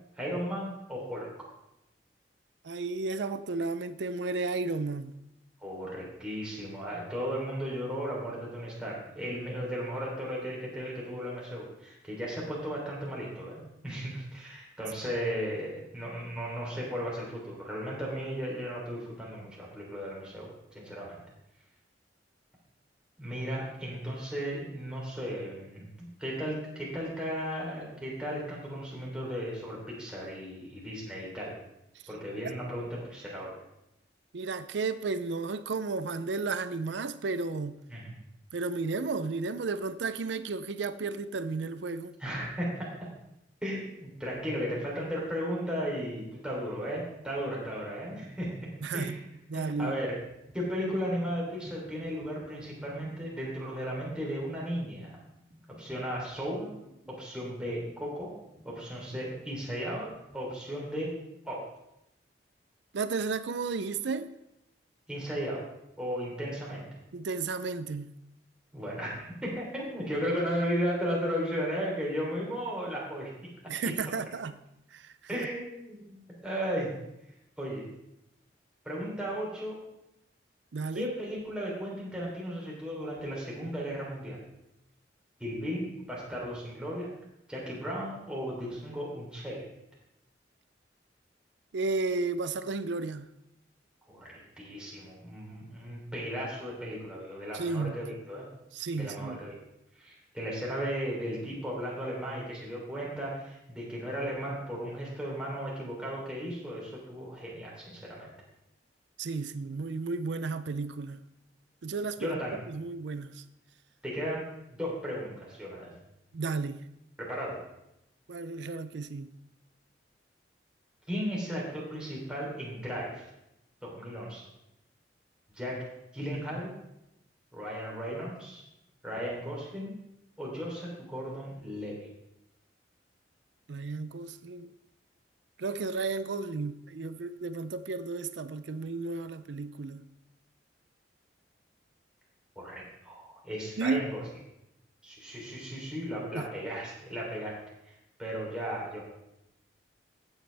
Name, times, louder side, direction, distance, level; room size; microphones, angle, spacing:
voice 1, 0.2-1.5 5.6-21.2 23.2-31.5 32.1-33.6 37.9-38.2 42.2-42.9 43.6-48.7 48.9-49.2 49.5-50.2 50.5-55.2 55.8-56.7 57.1-58.3 58.6-60.1 60.3-61.1 61.4-61.6 65.1-65.6 66.0-66.9 68.7-73.5 75.3-76.9 77.6-77.8 78.8-79.8 80.9-84.4 85.4-87.1 87.5-89.6 94.1-98.5 98.9-99.6 99.9-108.3 112.2-112.6 114.0-114.5 114.8-115.9 117.2-117.6 121.1-123.3 123.8-124.5 125.5-125.8 126.1-126.7 127.5-128.6 129.0-129.9 130.4-132.1 142.5-144.2 145.0-147.5 147.8-147.9 148.2-149.0, equal, 5° right, 3.3 m, -35 dB
voice 2, 2.6-5.1 32.4-32.6 34.3-37.8 38.5-42.2 48.8-49.2 49.5-50.0 62.9-64.3 67.1-68.1 73.7-74.6 74.9-75.1 80.7-81.1 91.7-93.3 97.5-97.9 98.7-99.4 109.2-111.3 111.8-113.4 116.3-116.8 118.3-119.3 133.7-134.7 135.6-140.1 143.8-144.1 146.2-146.5, right 4 dB, 75° right, 0.5 m, -33 dB
sound 1, 48.4-60.7, equal, 50° right, 2.6 m, -54 dB
15.0 x 8.0 x 3.4 m
head